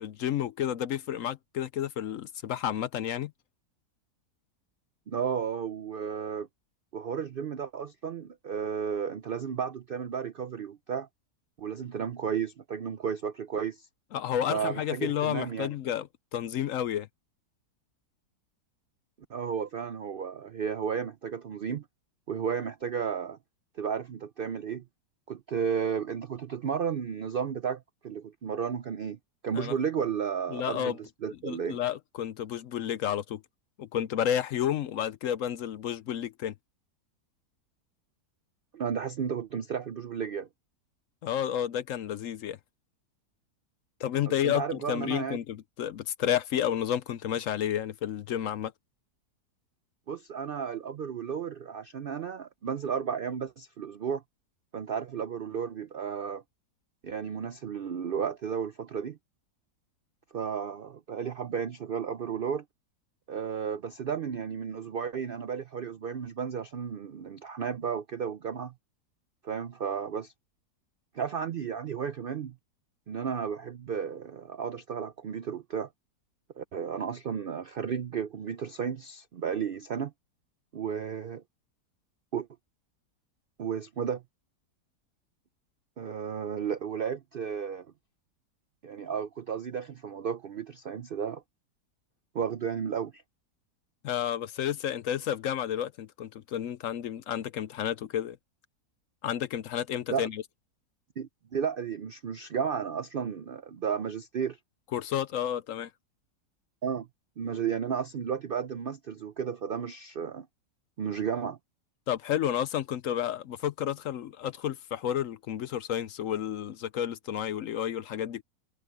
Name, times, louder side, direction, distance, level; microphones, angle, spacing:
voice 1, 0.0-3.3 14.1-17.1 29.5-29.7 30.5-31.0 31.4-33.4 33.8-36.5 41.2-42.6 44.0-48.7 94.0-98.4 99.2-100.4 104.9-105.9 112.1-118.4, left 10 dB, 65° left, 0.9 m, -31 dB
voice 2, 5.1-6.5 6.9-11.1 11.6-13.9 14.5-15.7 19.3-21.9 22.3-23.4 23.8-24.8 25.3-29.2 29.4-31.8 38.7-40.5 44.3-45.4 50.1-54.2 54.7-56.4 57.0-59.2 60.3-62.6 63.3-68.7 69.4-70.3 71.1-72.6 73.1-75.9 76.6-80.1 80.7-81.4 82.3-82.5 83.6-84.2 86.0-87.9 88.8-91.4 92.3-93.2 100.1-100.3 101.2-104.6 106.8-107.1 107.4-110.5 111.0-111.6, right 7 dB, 90° right, 0.4 m, -33 dB
omnidirectional pair, 1.7 m